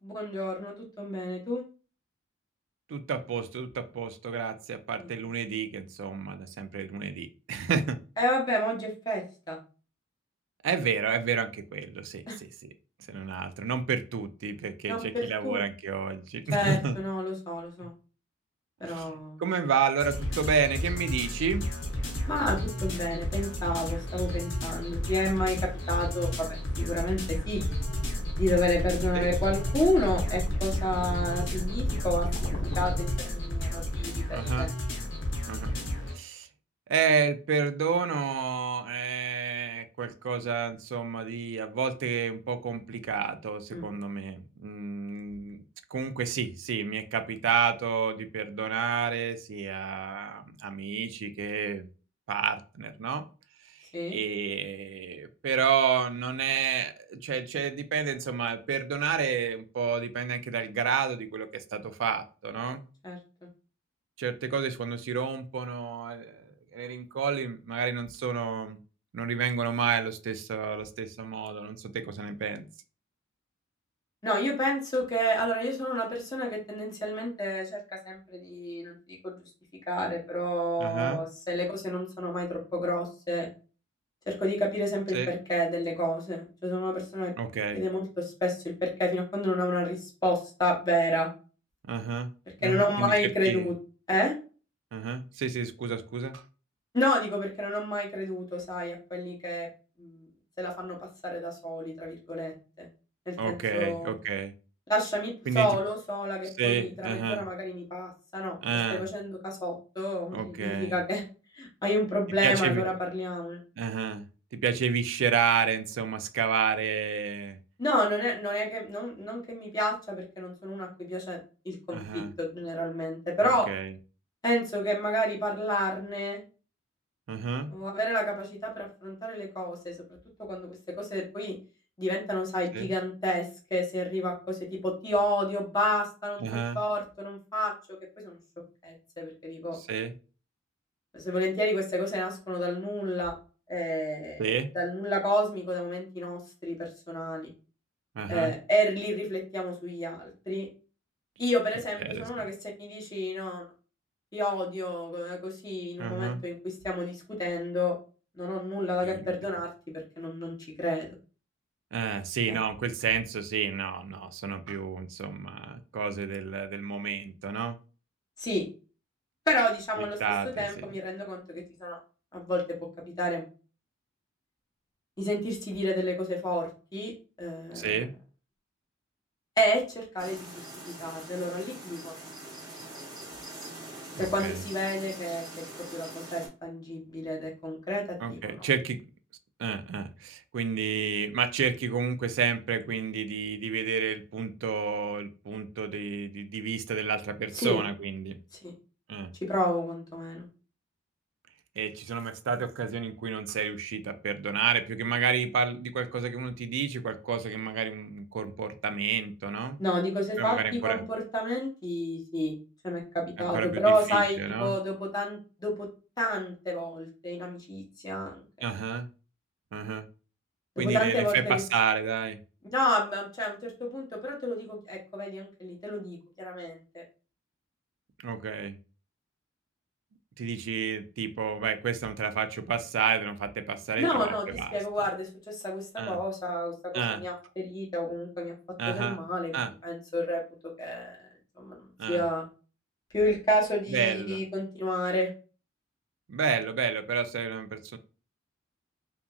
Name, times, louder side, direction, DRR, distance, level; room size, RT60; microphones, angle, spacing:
voice 1, 0.0-1.6 5.0-5.1 8.2-9.6 12.3-12.4 14.9-15.6 16.5-17.9 18.8-19.4 22.3-25.6 25.9-27.6 28.4-34.7 43.7-43.9 53.9-54.2 63.0-63.2 74.2-77.8 78.1-79.0 79.2-79.4 79.9-83.5 84.3-87.3 87.7-91.3 92.6-93.7 94.1-94.3 96.9-99.7 100.0-100.3 100.6-101.0 101.2-102.9 103.3-104.2 104.9-108.6 108.9-111.2 111.5-113.6 117.8-121.4 121.6-123.7 124.4-126.4 127.7-130.0 130.4-131.5 132.0-133.4 133.7-136.4 136.7-137.7 138.2-138.4 138.8-139.8 141.1-143.3 143.7-144.4 144.7-147.5 148.3-150.7 151.4-152.5 152.8-153.7 154.3-157.9 158.4-161.1 162.5-162.6 168.4-168.6 169.5-170.2 170.6-172.0 172.3-172.6 173.1-173.4 175.2-177.1 177.4-178.0 179.6-182.3 184.2-185.4 185.8-188.6 197.6-197.8 198.6-198.7 199.5-200.5 209.8-212.5 212.8-215.9 216.2-218.4 220.8-221.4 222.7-227.0 234.0-234.4 234.7-236.7 237.1-238.5 238.9-239.5 239.8-240.4 240.8-241.1 241.6-242.4 243.1-245.3, equal, 20° left, -1 dB, 0.8 m, -30 dB
voice 2, 2.9-8.0 10.6-12.7 13.1-17.0 18.8-19.1 19.4-21.6 29.1-29.3 34.3-34.7 35.5-35.8 36.1-36.5 36.9-45.6 45.9-51.9 52.3-53.3 53.7-62.8 64.2-68.8 69.1-72.6 80.8-81.2 85.1-85.3 87.4-87.8 91.8-92.3 92.6-93.7 94.9-96.4 103.4-104.5 105.5-105.8 106.6-107.4 108.6-109.0 110.3-110.9 112.4-112.8 113.8-114.2 114.5-117.6 121.9-122.3 123.4-123.9 127.3-127.7 132.7-132.9 136.4-136.8 139.7-140.1 144.4-144.7 148.2-148.5 152.0-152.3 156.0-156.4 159.0-159.3 161.9-167.8 170.2-170.9 177.7-178.1 184.1-184.6 188.2-189.0 189.6-198.4 199.1-199.3 201.8-209.8 210.4-211.0 213.4-214.7 218.6-219.1 219.7-220.1 220.8-222.4 228.2-228.8 230.4-234.8 236.0-236.2 236.9-237.2 238.8-239.2 239.5-239.7 242.0-242.2 243.9-244.4 246.3-248.0, right 6 dB, 70° right, 11 dB, 0.3 m, -30 dB
sound 1, 20.0-36.1, left 1 dB, 70° left, 0.8 m, -31 dB
sound 2, 180.2-186.5, right 1 dB, 20° right, 0.9 m, -43 dB
2.8 x 2.4 x 2.3 m, 0.35 s
head